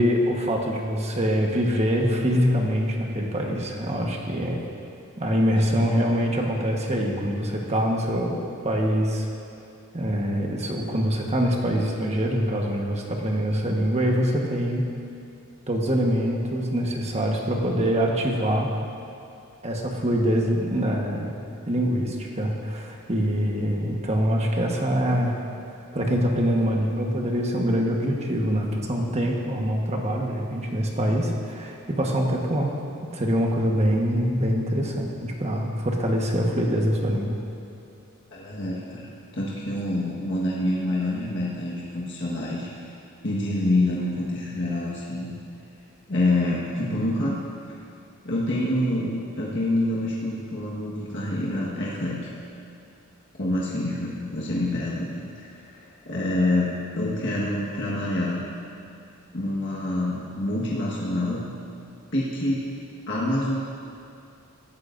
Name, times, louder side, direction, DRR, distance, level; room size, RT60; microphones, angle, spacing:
voice 1, 0.0-4.6 5.2-9.3 9.9-14.9 15.7-18.7 19.6-21.4 21.7-25.4 25.9-32.8 33.1-37.4, equal, 30° right, 0 dB, 1.3 m, -24 dB
voice 2, 38.3-42.9 43.2-45.3 46.1-47.4 48.2-52.2 53.4-58.4 59.3-61.5 62.1-62.7 63.1-63.5, left 1 dB, 55° left, -6 dB, 1.5 m, -27 dB
17.0 x 13.5 x 2.6 m, 2.6 s
head